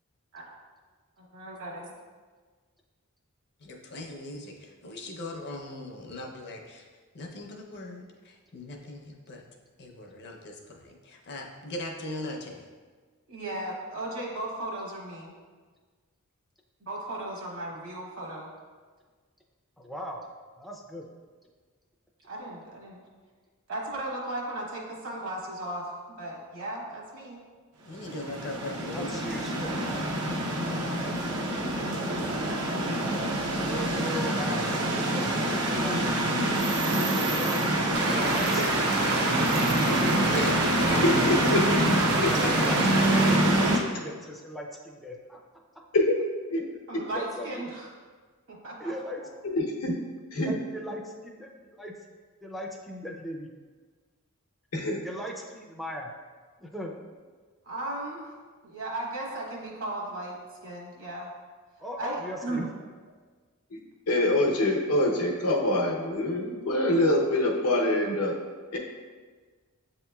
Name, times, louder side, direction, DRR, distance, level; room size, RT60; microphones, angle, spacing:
voice 1, 1.2-1.9 13.3-15.3 16.8-18.5 22.2-23.0 23.7-27.4 46.9-47.9 48.5-48.9 49.2-49.3 57.6-58.4 58.6-61.3 62.0-62.7, right 1 dB, 65° right, -3 dB, 1.1 m, -36 dB
voice 2, 3.6-6.9 7.1-9.4 9.8-12.7 27.9-29.3 40.3-40.6, left 1 dB, 50° left, 1 dB, 0.6 m, -39 dB
voice 3, 19.8-20.3 20.6-21.1 28.9-29.7 32.5-33.3 33.7-38.9 42.3-45.4 47.1-47.6 48.8-49.6 50.4-51.9 52.4-53.5 55.0-56.1 56.6-57.0 61.8-62.6, equal, ahead, -1 dB, 0.3 m, -39 dB
sound 1, 28.0-43.8, right 1 dB, 85° right, 0.7 m, -26 dB
sound 2, 37.9-43.4, right 2 dB, 50° right, 0.6 m, -30 dB
voice 4, 40.9-41.6 42.1-42.3 45.9-46.1 46.5-46.6 49.4-50.0 50.3-50.5 54.7-55.0 63.7-63.8 64.1-68.3 68.7-68.8, left 1 dB, 85° left, 0 dB, 0.8 m, -25 dB
7.7 x 2.9 x 2.2 m, 1.5 s
head